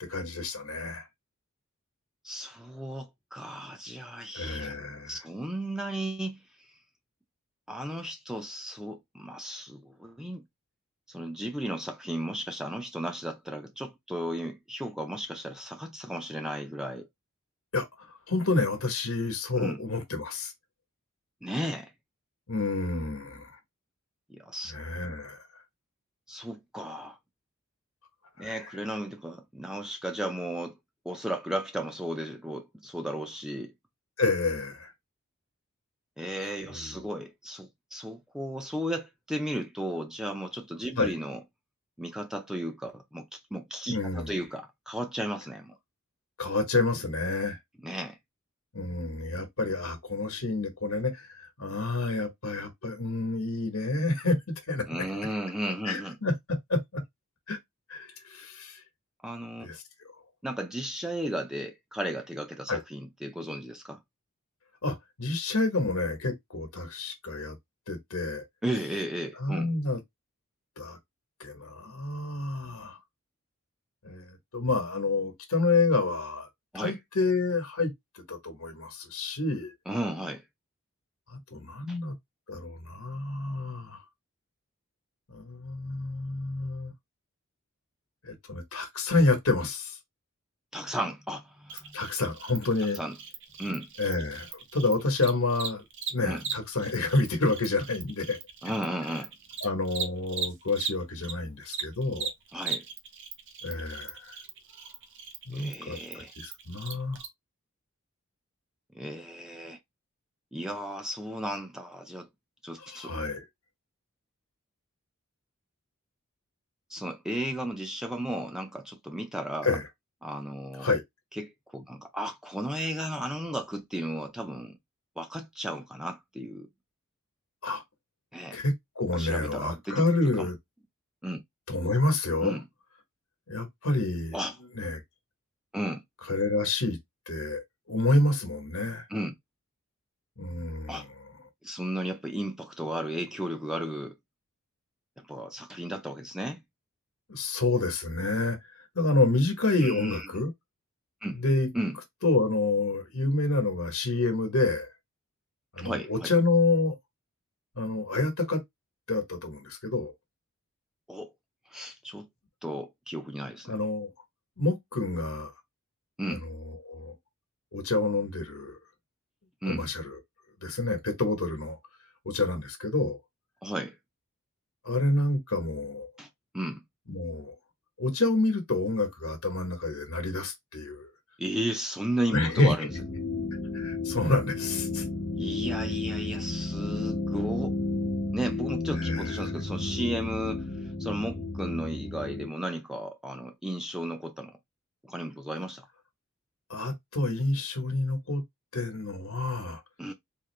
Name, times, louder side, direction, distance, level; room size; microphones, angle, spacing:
voice 1, 0.1-1.0 4.3-5.2 17.7-20.5 22.5-23.5 24.7-25.4 28.4-28.6 34.2-34.9 36.7-37.1 41.0-41.1 43.9-44.3 46.4-47.6 48.7-54.9 55.9-57.0 57.5-57.6 57.9-58.8 59.6-59.8 62.7-62.8 64.8-67.5 67.9-68.4 69.4-70.0 70.8-71.0 71.4-73.0 74.0-76.5 76.7-79.7 81.3-82.2 82.5-84.0 85.3-86.9 88.2-90.0 91.9-93.0 94.0-95.8 96.1-98.4 99.6-102.3 103.6-104.4 105.5-107.2 112.8-113.4 119.6-119.8 120.8-121.0 127.6-127.8 128.5-130.5 131.7-132.6 133.5-134.4 134.7-135.0 136.3-137.0 137.3-139.1 140.4-141.1 147.3-148.6 148.9-150.5 151.4-151.7 152.2-154.9 155.8-157.0 157.8-158.6 159.1-160.1 163.7-164.1 164.6-165.5 166.4-167.1 167.7-168.8 169.7-170.2 170.6-171.8 172.2-173.2 174.8-176.1 177.1-177.5 178.0-181.1 182.3-182.9 183.7-185.1 189.0-189.4 196.7-198.4 198.7-199.8, left 3 dB, 75° left, 1.2 m, -28 dB
voice 2, 2.2-4.8 5.1-6.4 7.7-10.4 11.1-17.1 19.6-19.8 21.4-21.9 24.3-24.7 26.3-27.2 28.4-30.8 31.1-33.7 36.2-41.4 42.0-45.8 47.8-48.2 54.9-56.2 59.2-59.7 60.4-64.0 68.6-69.7 76.7-77.0 79.9-80.4 81.9-82.0 90.7-92.0 92.9-93.2 93.6-93.9 96.2-96.5 98.6-99.3 102.5-102.8 105.5-106.3 108.9-109.8 110.5-112.3 112.6-113.1 116.9-119.8 120.2-120.9 121.3-124.8 125.2-126.7 128.3-128.6 129.1-130.5 131.2-131.4 132.4-132.7 134.3-134.6 135.7-136.0 139.1-139.3 140.9-141.1 141.6-144.2 145.2-146.6 149.8-150.3 151.2-151.4 151.7-152.0 155.8-156.3 161.1-161.3 161.7-162.3 162.6-163.8 166.2-166.4 169.6-169.9 173.6-174.0 176.2-176.3 176.5-176.8 181.4-182.9 185.3-187.8 188.3-190.6 191.0-194.6 195.0-195.9 200.0-200.1, right 1 dB, 5° right, 0.5 m, -34 dB
Cricket, 91.7-101.3 101.6-107.3, right 6 dB, 60° right, 0.8 m, -38 dB
sound 1, 182.9-192.5, left 2 dB, 30° left, 0.7 m, -32 dB
3.7 x 2.6 x 3.2 m
head